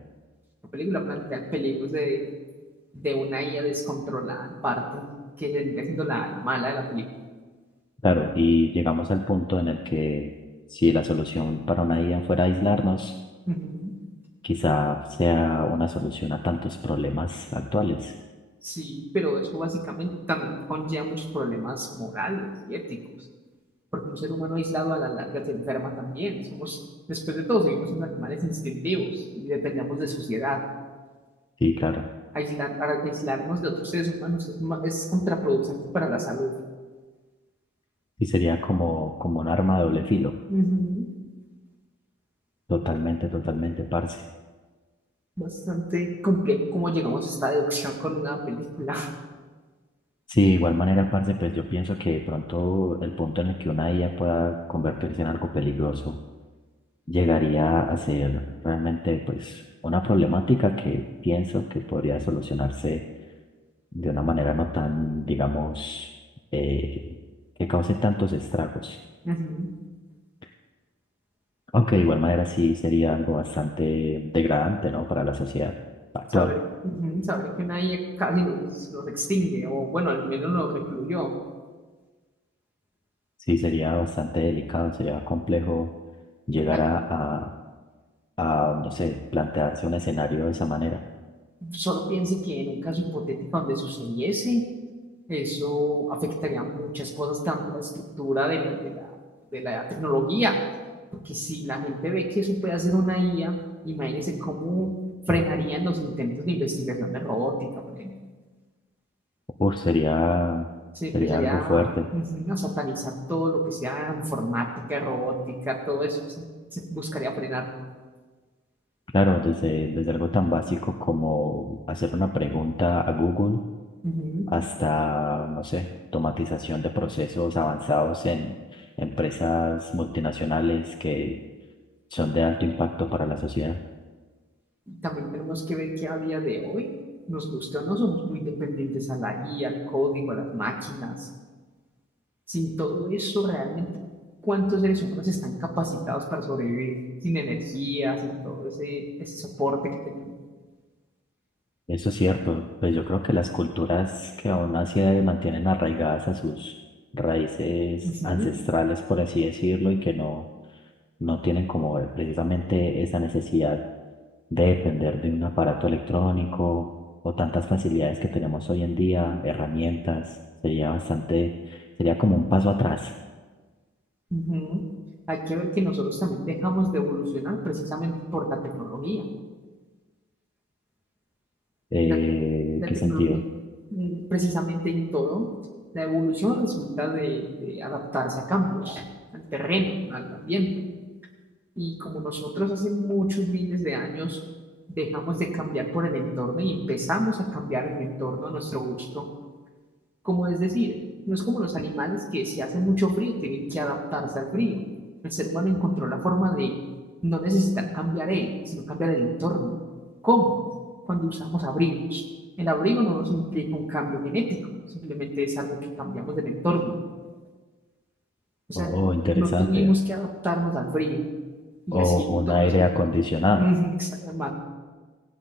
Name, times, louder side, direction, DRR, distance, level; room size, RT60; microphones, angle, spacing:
voice 1, 0.7-2.3 2.9-5.1 5.4-7.0 13.5-14.0 18.6-23.0 23.9-26.8 27.1-30.6 32.3-36.6 40.5-41.1 45.4-49.1 69.2-69.7 76.3-81.3 86.7-86.8 91.6-94.6 95.3-99.1 99.5-100.6 101.1-103.6 103.8-105.0 105.3-108.1 111.0-116.5 116.7-117.7 124.0-124.5 134.9-136.9 137.3-141.3 142.5-144.0 144.4-150.3 158.0-158.5 174.3-174.8 175.3-179.3 182.1-182.2 182.8-183.4 183.9-185.5 185.9-189.0 189.3-190.8 191.8-194.4 194.9-199.3 200.2-201.0 201.3-204.8 205.2-206.7 207.2-209.7 210.2-210.6 211.1-212.2 212.6-217.0 218.7-221.3 221.9-223.0 223.6-224.5, equal, 10° right, 1 dB, 2.1 m, -27 dB
voice 2, 8.0-10.3 10.7-13.1 14.4-18.1 31.6-32.1 38.2-40.4 42.7-44.2 50.3-56.2 57.1-63.0 63.9-66.1 66.5-67.1 67.6-69.0 71.7-75.7 76.1-76.5 83.5-85.9 86.5-87.5 88.4-91.0 109.6-110.7 111.1-112.1 119.1-123.6 124.5-125.9 126.1-131.4 132.1-133.8 151.9-156.7 157.1-160.5 161.2-163.8 164.5-166.9 167.2-170.4 170.6-173.1 181.9-183.4 218.7-219.9 221.9-223.7, left 2 dB, 20° left, 5 dB, 0.6 m, -24 dB
17.5 x 17.0 x 4.0 m, 1.3 s
head